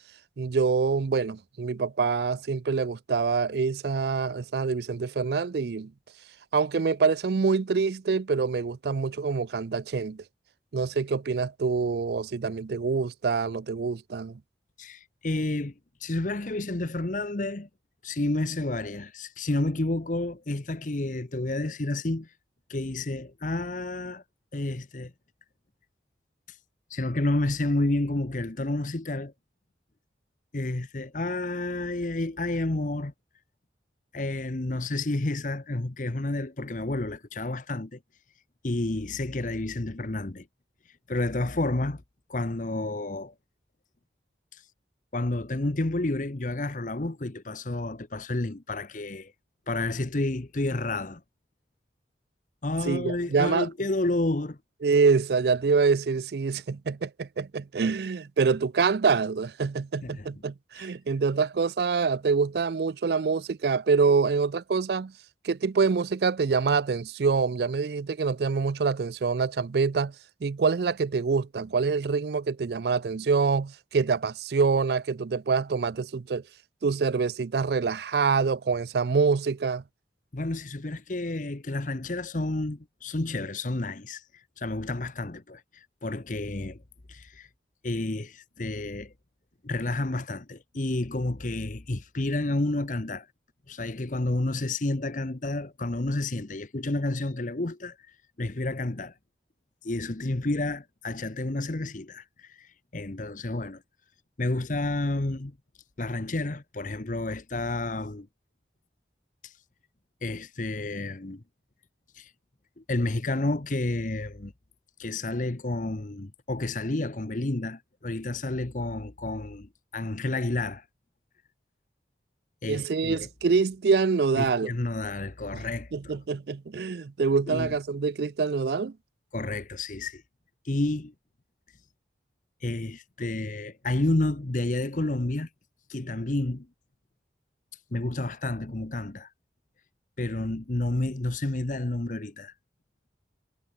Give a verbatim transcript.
Yo, bueno, mi papá siempre le gustaba esa, esa de Vicente Fernández y aunque me parece muy triste, pero me gusta mucho como canta Chente. No sé qué opinas tú o si también te gusta, no te gusta. Eh, si supieras que Vicente Fernández, sí me sé varias. Si no me equivoco, esta que te voy a decir así, que dice, ah, este, sino que no me sé muy bien como que el tono musical, este, ay, ay, ay, amor. Eh, no sé si es esa, eh, que es una de, porque mi abuelo la escuchaba bastante y sé que era de Vicente Fernández. Pero de todas formas, cuando, cuando tengo un tiempo libre, yo agarro, la busco y te paso, te paso el link para que, para ver si estoy, estoy errado. Sí, ya, Ay, ay, llama, qué dolor. esa, ya te iba a decir sí, sí. Pero tú cantas. Entre otras cosas, te gusta mucho la música, pero en otras cosas, ¿qué tipo de música te llama la atención? Ya me dijiste que no te llama mucho la atención la champeta. ¿Y cuál es la que te gusta? ¿Cuál es el ritmo que te llama la atención, que te apasiona, que tú te puedas tomarte su- tu cervecita relajado con esa música? Bueno, si supieras que, que las rancheras son, son chéveres, son nice. O sea, me gustan bastante, pues, porque este, relajan bastante y como que inspiran a uno a cantar. O sea, es que cuando uno se sienta a cantar, cuando uno se sienta y escucha una canción que le gusta, lo inspira a cantar. Y eso te inspira a echarte una cervecita. Entonces, bueno, me gustan las rancheras. Por ejemplo, está este, el mexicano que, que sale con, o que salía con Belinda, ahorita sale con, con Ángel Aguilar. Ese es Este, Cristian Nodal. Cristian Nodal, correcto. ¿Te gusta la Y canción de Cristian Nodal? correcto, sí, sí. Y este, hay uno de allá de Colombia que también me gusta bastante como canta, pero no me, no se me da el nombre ahorita.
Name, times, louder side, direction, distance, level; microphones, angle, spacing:
voice 1, 0.4-5.9 6.5-10.2 10.7-14.4 52.9-53.7 54.8-65.1 65.4-70.1 70.4-76.4 76.8-79.8 122.7-124.7 125.5-125.6 125.9-128.9, right 5 dB, 60° right, 0.4 m, -25 dB
voice 2, 14.8-15.7 16.0-17.7 18.0-22.3 22.7-24.2 24.5-25.1 26.9-29.3 30.5-33.1 34.1-38.0 38.6-40.5 41.1-42.0 42.3-43.3 44.5-44.6 45.1-49.3 49.7-51.2 52.6-54.6 60.0-60.3 60.8-60.9 80.3-84.2 84.6-86.8 87.1-87.5 87.8-89.1 89.6-93.3 93.7-98.0 98.4-99.1 99.8-103.8 104.4-105.5 106.0-108.3 109.4-109.5 110.2-111.4 112.2-112.3 112.8-114.5 115.0-120.8 122.6-123.3 124.4-126.2 127.5-127.7 129.3-130.2 130.6-131.1 132.6-135.5 135.9-136.7 137.9-139.3 140.2-142.5, left 2 dB, 45° left, 1.0 m, -30 dB
head